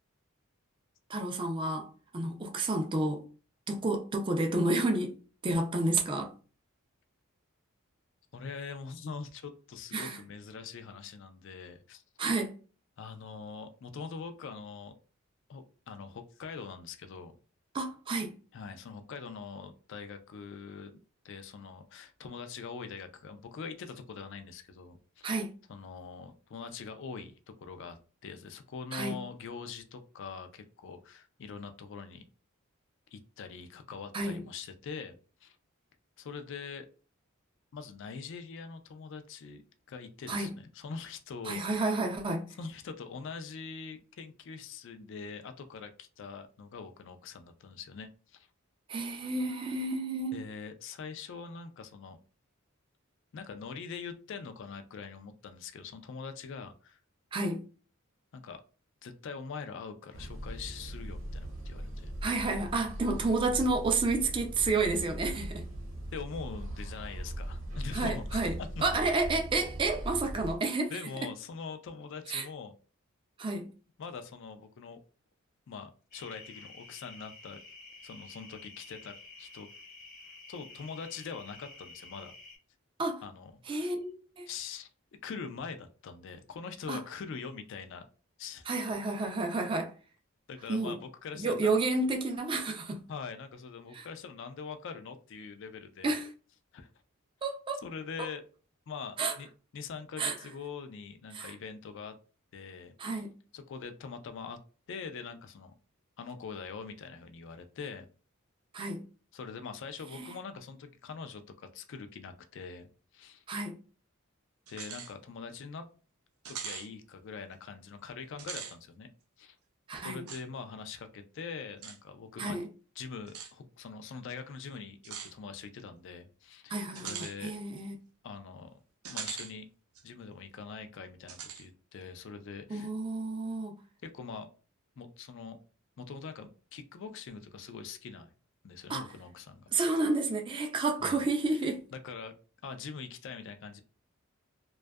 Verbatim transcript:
太郎さんは、あの、奥さんと、どこ、どこでどのように出会ったんですか？これもちょっとすごく珍しい話なんで、はい。あの、もともと僕あの、ほあの、北海道なんですけど、あ、はい。はい、その北海道の大学で、その友達が多い大学が、僕が行ってたところではないんですけど、はい。その友達が多いところがあって、でそこはい。の行事とか結構いろんなところに行ったり関わっはい。たりもしてて、それで、まずナイジェリアの友達がいてではい。すね、そのはい。人、はい。はい。はい。はい。はい。その人と同じ研究室で後から来たのが僕の奥さんだったんですよね。へえ。で、最初はなんかその、なんかノリで言ってんのかなくらいに思ったんですけど、その友達が、はい。なんか、絶対お前ら会うから紹介するよみたいなこと言われて。はい。はい。はい。あ、でも友達のお墨付き強いですよね。って思うでじゃないですか。ではい。も、はい。あ、あれ、あの、え、え、え、え、まさかの、でも、え、その友達も、はい。まだその僕の、まあ、将来的に奥さんになった、その、その時来てた人と友達ではなかったんですよ、まだ。ああ、の、へえ。し来る前だったんで、この人があ、来るよみたいな。はい。はい。はい。はい。はい。はい。はい。だからまあもう、僕からしたらよ、予な、言的な。はい、なんかそれで僕からしたらなんでわかるのっていうレベルで、それで、まあ、に、に、さんかげつごになんかイベントがあって、はい。そこでたまたま会って、で、なんかその、あの子だよみたいな風に言われて、はい。それでまあ最初僕もなんかその時彼女とか作る気なくて、はい。で、なんか友達になっときゃいいかぐらいな感じの軽い考えだったんですよね。そはい。れでまあ話しかけて、なんか僕、まあ、はい。ジム、ほその、その大学のジムによく友達と行ってたんで、はい。はい。それはい。へで、え。あの、まあ一緒にジムでも行かないかいみたいなこと言って、それでおー。結構まあ、も、その、もともとなんかキックボクシングとかすごい好きなんですよね、あ、僕の奥さんが。そうなんですね。えー、かっこはい。いい。だから、あ、ジム行きたいみたいな感じ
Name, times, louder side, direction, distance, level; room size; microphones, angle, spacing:
voice 1, 1.1-3.3 3.7-5.1 5.4-6.3 9.9-10.2 12.2-12.5 17.7-18.3 25.2-25.5 28.9-29.2 34.1-34.4 40.3-40.5 41.4-42.5 48.9-50.4 57.3-57.6 62.2-65.6 67.9-70.9 72.3-72.5 73.4-73.7 83.0-83.2 83.7-84.5 86.9-87.0 88.7-89.9 90.7-91.0 91.4-93.0 93.9-94.1 96.0-96.3 97.4-97.8 99.2-99.3 100.2-100.4 101.3-101.5 103.0-103.3 108.7-109.0 110.1-110.3 113.5-113.8 119.9-120.2 122.4-122.7 126.7-127.9 132.7-133.7 138.9-139.1 139.7-141.8, right 3 dB, 25° right, 0.3 m, -30 dB
voice 2, 8.3-12.0 13.0-14.9 15.5-17.3 18.5-21.0 21.2-25.3 25.7-32.2 33.1-35.6 36.2-36.9 37.7-39.6 39.9-42.0 42.6-48.5 50.3-52.2 53.3-57.0 58.3-58.6 59.0-62.1 66.1-68.8 70.9-72.7 74.0-75.0 75.7-77.6 78.0-79.7 80.5-82.3 83.2-83.9 84.5-84.9 85.2-88.1 88.4-88.7 90.5-91.7 93.1-96.2 96.7-96.9 97.8-98.5 98.9-99.5 99.7-102.2 102.5-103.2 103.5-104.6 104.9-105.7 106.2-108.1 109.3-112.9 113.1-113.4 114.7-115.9 116.4-119.1 119.4-119.6 120.0-122.6 123.0-127.6 128.2-128.8 129.1-129.7 130.0-132.9 134.0-134.5 135.0-135.6 136.0-138.3 138.6-139.7 141.0-141.3 141.9-142.4 142.6-143.8, left 5 dB, 60° left, 0.3 m, -43 dB
sound 1, 60.1-70.6, right 1 dB, 65° right, 0.8 m, -39 dB
sound 2, 76.1-82.6, left 3 dB, 40° left, 0.7 m, -50 dB
sound 3, 114.7-115.1 115.5-115.6 116.5-116.9 118.3-118.8 120.3-120.4 121.8-122.0 123.3-123.5 125.0-125.3 127.0-127.4 129.0-129.5 130.0-130.1 131.3-131.7, right 7 dB, 90° right, 0.4 m, -40 dB
2.5 x 2.2 x 2.2 m
head